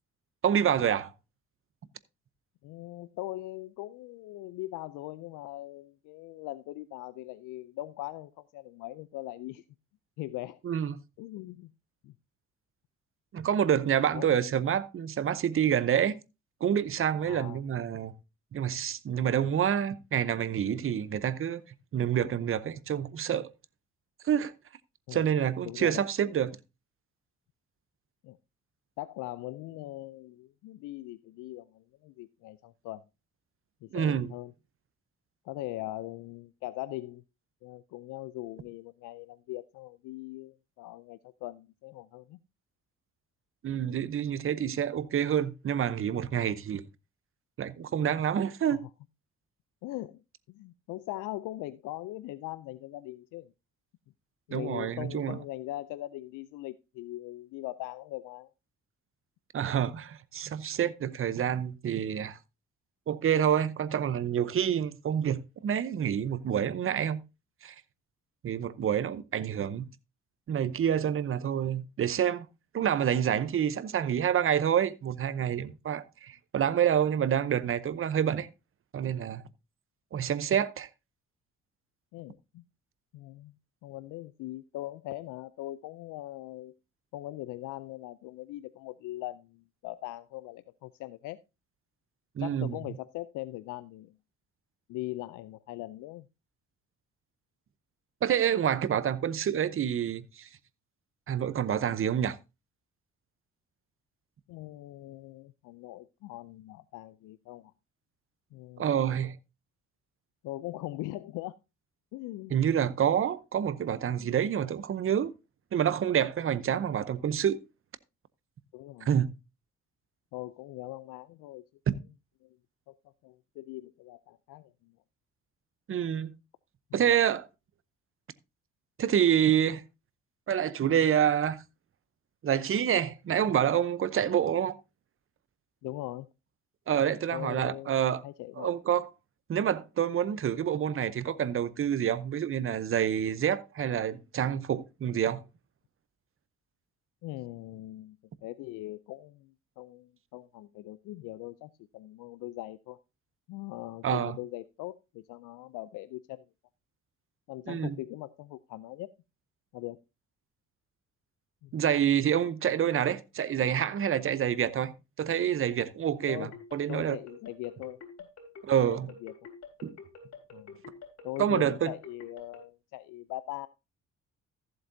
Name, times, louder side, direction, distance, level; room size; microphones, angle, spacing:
voice 1, 0.4-1.1 10.6-10.9 13.3-16.2 16.6-18.1 18.5-21.6 21.9-23.5 24.2-24.5 25.1-26.6 33.9-34.3 43.6-46.8 47.6-48.8 54.5-55.4 59.5-62.4 63.1-67.2 67.6-67.7 68.4-69.9 70.5-72.5 72.7-78.5 78.9-79.4 80.1-80.9 92.4-92.8 98.2-100.5 101.3-102.4 108.8-109.4 112.5-115.3 115.7-117.6 119.0-119.3 121.9-122.0 125.9-126.3 126.9-127.5 129.0-129.8 130.5-131.6 132.4-134.7 136.9-138.2 138.6-139.1 139.5-145.4 154.0-154.4 157.7-158.0 161.7-164.9 165.2-167.2 168.6-169.1 169.8-169.9 171.4-171.9, right 9 dB, 45° right, 0.7 m, -27 dB
voice 2, 2.6-9.6 10.2-10.6 11.2-11.7 12.0-12.1 14.1-14.4 17.2-17.6 25.1-25.3 25.6-26.0 28.2-28.4 29.0-33.0 33.8-34.5 35.5-37.2 37.6-42.4 48.7-48.8 49.8-50.2 50.5-53.5 54.5-58.5 82.1-82.6 83.1-83.5 83.8-86.8 87.1-91.4 92.4-94.2 94.9-96.3 104.5-107.7 108.5-109.0 110.4-111.5 112.1-112.5 112.8-112.9 118.7-119.1 120.3-121.6 122.4-122.5 122.9-123.0 123.2-124.9 126.9-127.1 135.8-136.3 137.3-137.9 138.2-138.7 147.2-148.2 148.4-153.0 153.5-156.5 157.5-159.1 159.7-160.0 161.6-161.7 166.3-166.5 166.9-168.0 169.0-169.3 170.5-170.8 171.2-173.7, left 17 dB, 90° left, 0.5 m, -41 dB
sound 1, 166.5-172.6, left 5 dB, 55° left, 3.6 m, -47 dB
14.5 x 7.6 x 2.6 m
cardioid pair, 90°, 30 cm